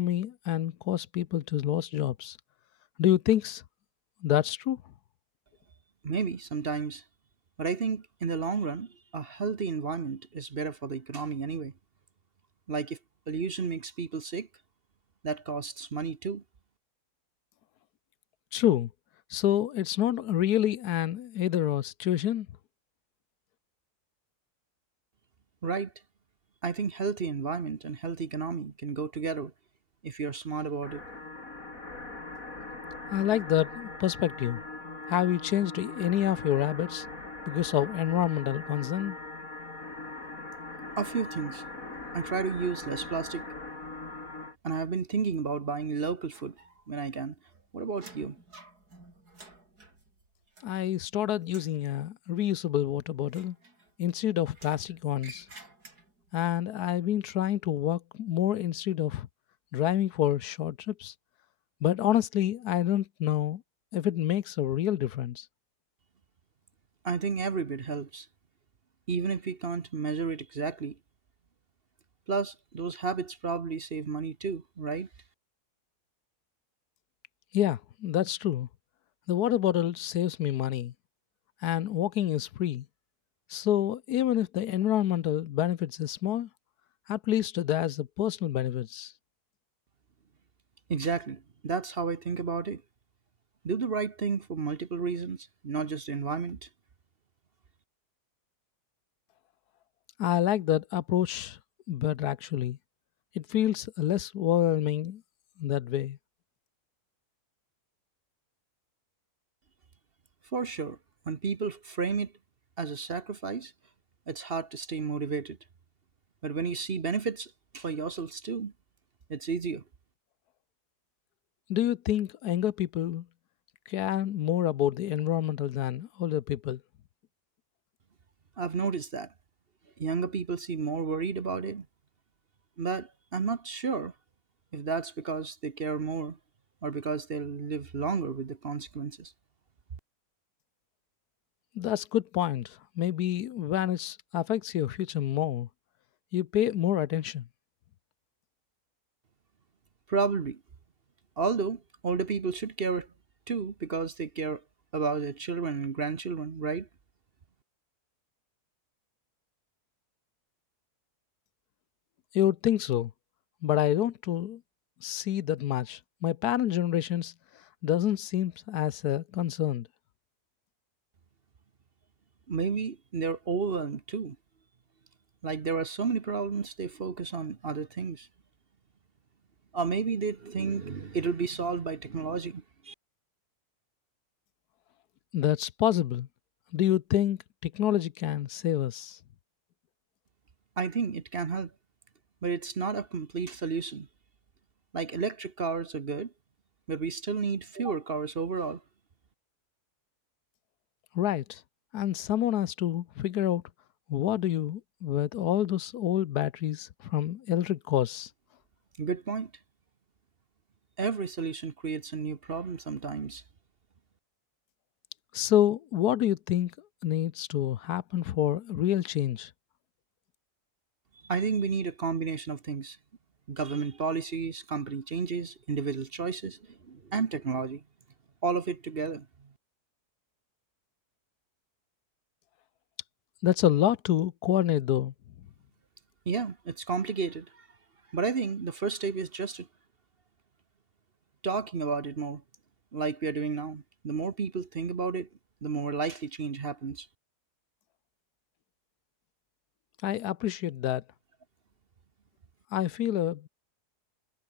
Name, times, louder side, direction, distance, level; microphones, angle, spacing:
voice 1, 0.0-2.4 3.0-3.6 4.2-4.8 18.5-18.9 19.3-22.5 33.1-34.6 35.1-37.1 37.5-39.2 50.6-53.6 54.0-55.5 56.3-59.3 59.7-61.1 61.8-63.6 63.9-65.5 77.5-78.7 79.3-80.9 81.6-82.8 83.5-86.5 87.1-89.1 100.2-101.6 101.9-102.8 103.3-105.2 105.6-106.2 121.7-123.2 123.9-126.8 141.7-145.7 146.3-147.5 162.3-163.1 163.6-164.6 165.0-167.3 167.8-169.9 185.3-186.3 186.7-189.2 201.1-201.6 201.9-203.6 204.1-208.3 215.3-216.7 217.0-219.5 233.4-235.1 250.0-251.0 252.7-253.5, left 12 dB, 75° left, 1.3 m, -28 dB
voice 2, 6.0-7.0 7.6-11.7 12.7-13.0 13.3-14.5 15.2-16.4 25.6-25.9 26.6-29.5 30.0-31.0 41.0-41.6 42.1-43.4 44.6-46.6 46.9-47.3 47.7-48.4 67.0-68.3 69.1-71.0 72.3-75.1 90.9-92.8 93.6-96.7 110.5-111.0 111.3-112.3 112.8-113.7 114.3-115.6 116.4-118.7 119.3-119.8 128.6-129.3 130.0-131.9 132.8-134.1 134.7-136.4 136.8-139.3 150.1-150.6 151.4-153.1 153.5-154.6 154.9-156.9 172.5-174.4 175.4-178.3 179.7-182.9 190.8-191.7 192.4-194.1 194.9-196.3 196.9-198.8 209.0-209.5 211.0-213.4 221.2-223.0 223.5-227.8 228.4-229.5 236.3-237.7 238.1-239.7 241.4-242.4 242.9-245.3 245.6-247.1, right 5 dB, 40° right, 1.2 m, -32 dB
sound 1, 30.8-44.6, left 2 dB, 60° left, 5.1 m, -41 dB
sound 2, 46.3-47.1 47.4-51.1 51.4-51.8 53.2-54.1 54.5-56.3, right 2 dB, 80° right, 6.6 m, -53 dB
omnidirectional pair, 1.7 m